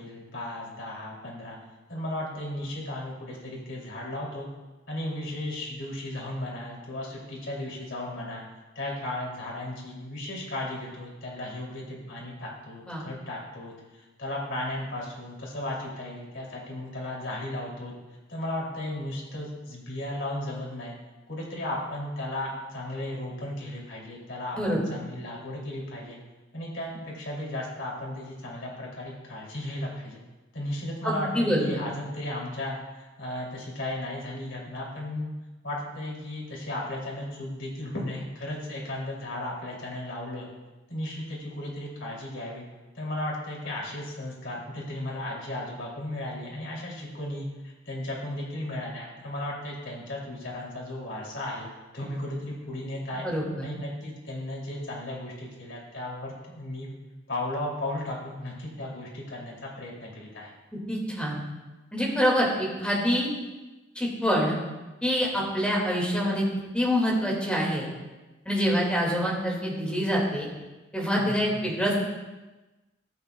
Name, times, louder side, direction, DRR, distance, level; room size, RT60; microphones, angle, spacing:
voice 1, 0.0-1.6 1.9-4.5 4.9-8.4 8.7-17.9 18.3-20.9 21.3-26.2 26.5-30.2 30.5-35.3 35.6-40.5 40.9-42.7 42.9-53.3 53.6-56.9 57.3-60.5 71.2-71.8, left 1 dB, 75° left, -3 dB, 2.7 m, -35 dB
voice 2, 31.0-31.8 53.2-53.7 60.9-61.4 61.9-63.3 64.0-64.6 65.0-66.4 66.7-67.9 68.5-70.5 70.9-71.9, equal, 5° left, -4 dB, 2.0 m, -26 dB
14.0 x 6.9 x 2.2 m, 1.1 s
head